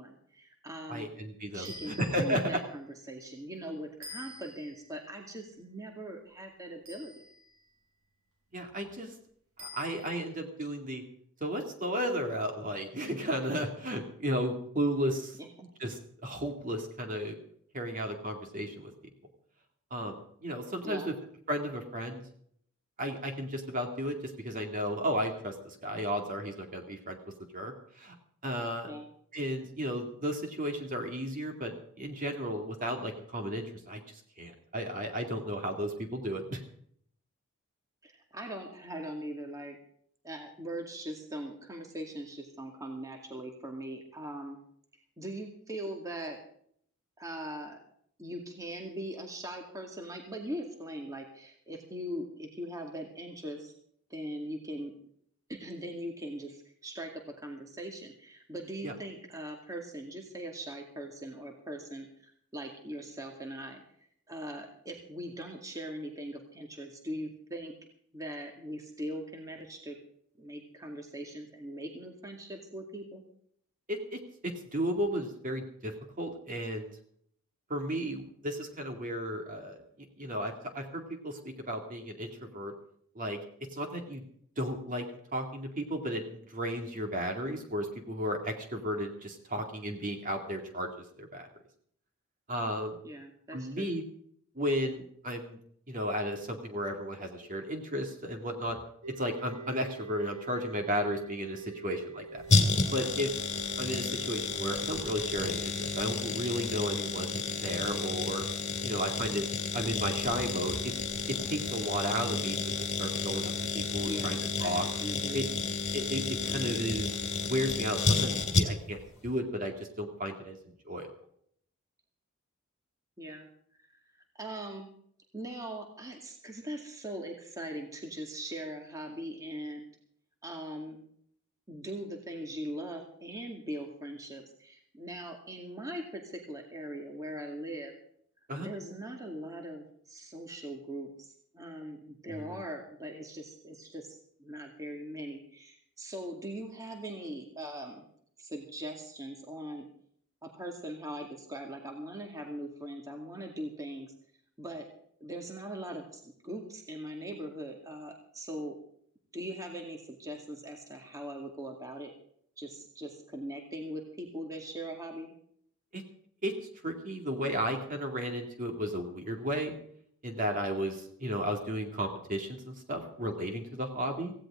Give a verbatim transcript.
I Um, envy them. she enjoyed that conversation, you know, with confidence, but I just never had that ability. Yeah, I just I I end up doing the, "So what's the weather out like?" kinda, you know, clueless, just hopeless kinda carrying out a conversation with people. Um, you know, sometimes Yeah. with a friend of a friend, I I can just about do it just because I know, "Oh, I trust this guy, odds are he's not gonna be friends with the jerk." Uh, Yeah. and, you know, those situations are easier, but in general, without, like, a common interest, I just can't. I I I don't know how those people do it. I don't I don't either, like, uh, words just don't conversations just don't come naturally for me. Um, do you feel that, uh, you can be a shy person? Like but you explained, like, if you if you have that interest, then you can then you can just strike up a conversation. But do you Yeah. think a person, just say a shy person or a person like yourself and I, uh, if we don't share anything of interest, do you think that we still can manage to make conversations and make new friendships with people? It it's it's doable, but it's very difficult, and for me, this is kinda where, uh, y you know, I've t I've heard people speak about being an introvert, like, it's not that you don't like talking to people, but it drains your batteries, whereas people who are extroverted, just talking and being out there charges their batteries. Um, Yeah, for that's true. me, when I'm, you know, at a something where everyone has a shared interest and whatnot, it's like I'm I'm extroverted, I'm charging my batteries being in a situation like that. But if I'm in a situation where I don't really share any interest, I don't really know anyone there, or, you know, I find it I'm in my shy mode, it it takes a lot out of me to just start going up to people and trying to Yes. talk. It Mhm. it it it kind of is wears me out. It's not that I can't do it, but I just don't find it as enjoyable. Yeah. Um, now I because that's so exciting to just share a hobby and um do the things you love and build friendships. Now, in my particular area where I live, Uh-huh. there's not a lot of social groups. Um, there Mm. are, but it's just it's just not very many. So, do you have any um, suggestions on a person how I describe? Like, I want to have new friends, I want to do things, but there's not a lot of s- groups in my neighborhood. Uh, so, do you have any suggestions as to how I would go about it? Just just connecting with people that share a hobby? It it's tricky. The way I kinda ran into it was a weird way in that I was, you know, I was doing competitions and stuff relating to the hobby.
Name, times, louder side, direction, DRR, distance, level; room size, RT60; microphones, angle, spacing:
voice 1, 0.0-1.1 1.5-7.2 10.6-10.7 15.4-15.5 20.8-21.1 28.9-29.1 38.0-39.8 40.2-44.6 45.2-46.4 47.2-47.8 48.2-53.7 54.1-54.9 55.5-63.8 64.3-67.7 68.1-70.0 70.4-73.2 93.0-93.9 114.0-115.4 116.5-116.8 123.2-123.5 123.8-123.9 124.3-124.9 125.3-129.8 130.4-131.1 131.7-137.9 138.6-148.0 148.4-149.9 150.4-154.1 154.6-154.9 155.2-158.8 159.3-162.1 162.6-165.3, right 1 dB, 15° right, 2 dB, 2.2 m, -41 dB
voice 2, 0.9-2.6 8.5-9.1 9.6-11.0 11.4-15.4 15.8-17.4 17.7-18.9 19.9-21.1 21.5-22.2 23.0-27.2 27.5-28.2 28.4-28.9 29.3-34.0 34.4-36.6 58.8-58.9 73.9-77.0 77.7-79.8 80.2-82.7 83.1-83.4 83.7-84.2 84.6-85.1 85.3-90.9 91.2-91.5 92.5-93.0 93.5-94.0 94.5-95.6 95.9-98.8 99.1-102.4 102.9-103.3 103.8-108.4 108.8-109.5 109.7-110.9 111.3-114.9 115.3-115.4 115.9-120.6 120.8-121.1 138.5-138.7 142.3-142.6 165.9-166.0 166.4-166.5 166.8-169.7 170.2-174.3, equal, 40° right, 3 dB, 2.4 m, -34 dB
sound 1, 1.6-2.5 4.0-4.9 6.9-7.6 9.6-10.3, left 2 dB, 80° right, 6.3 m, -48 dB
sound 2, 99.0-112.9, right 4 dB, 55° right, 6.3 m, -49 dB
sound 3, 102.5-119.0 119.3-119.4, left 4 dB, 35° left, 2.3 m, -31 dB
17.5 x 16.5 x 3.8 m, 0.63 s
head